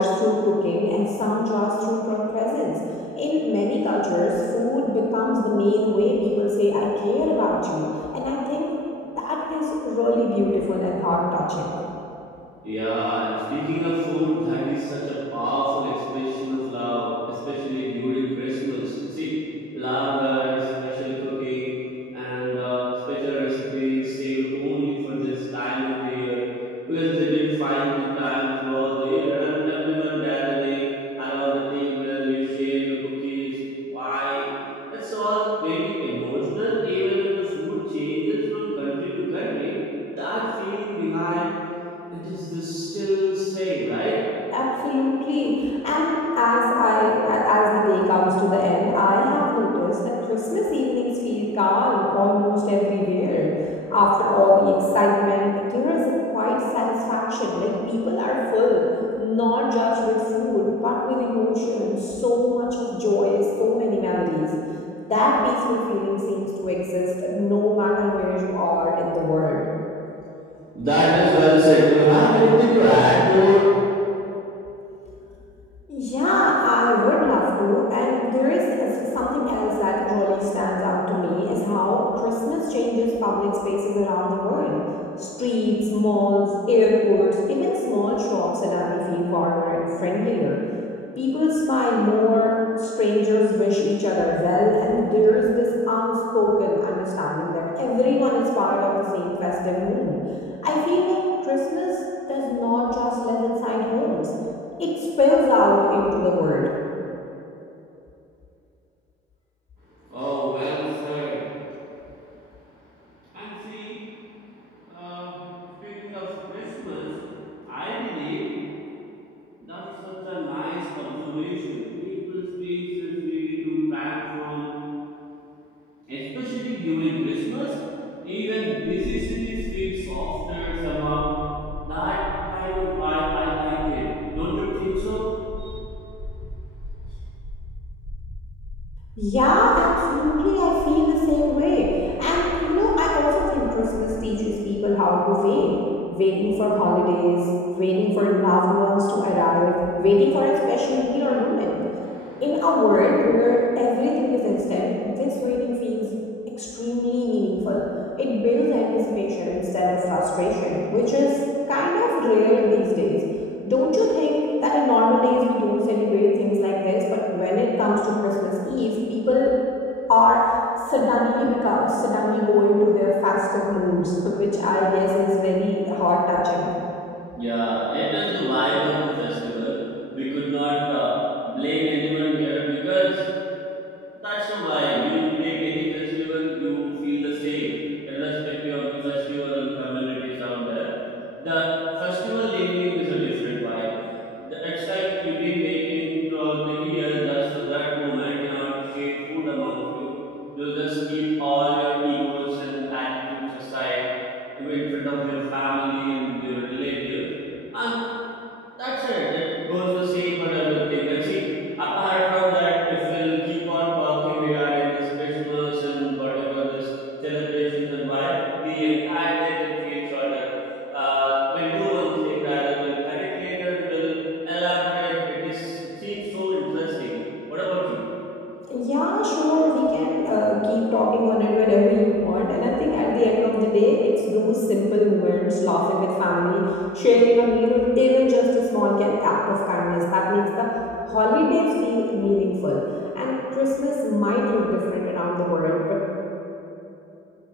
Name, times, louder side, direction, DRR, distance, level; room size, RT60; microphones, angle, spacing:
voice 1, 0.0-2.8 3.2-7.9 8.1-8.7 9.2-11.8 44.5-58.8 59.2-64.5 65.1-69.6 75.9-84.8 85.2-90.6 91.2-100.2 100.6-102.0 102.3-104.3 104.8-106.7 139.2-145.8 146.1-147.4 147.8-151.8 152.4-156.1 156.6-157.8 158.2-161.4 161.7-163.2 163.6-169.5 170.1-170.6 170.9-176.7 228.7-242.8 243.1-246.1, left 2 dB, 30° left, -3 dB, 0.9 m, -21 dB
voice 2, 12.6-19.3 19.7-21.7 22.1-26.4 26.8-30.8 31.2-33.6 33.9-34.5 34.9-39.8 40.2-41.5 42.1-44.2 70.7-73.7 110.1-111.4 113.3-114.0 114.9-115.4 115.8-117.3 117.6-118.6 119.6-124.7 126.1-127.7 128.2-131.3 131.8-132.2 132.5-134.0 134.3-135.3 135.6-135.7 150.9-151.0 152.0-152.4 177.4-179.7 180.1-181.1 181.4-183.2 184.2-187.7 188.1-190.9 191.4-191.7 192.0-193.9 194.4-200.1 200.5-204.0 204.6-207.3 207.7-208.0 208.8-211.4 211.8-216.9 217.2-220.5 220.9-224.2 224.4-227.2 227.5-228.0, equal, 45° right, -10 dB, 1.5 m, -24 dB
sound 1, 128.8-144.3, left 1 dB, 85° right, 1.4 m, -34 dB
7.1 x 3.3 x 5.0 m, 2.8 s
cardioid pair, 90°, 20 cm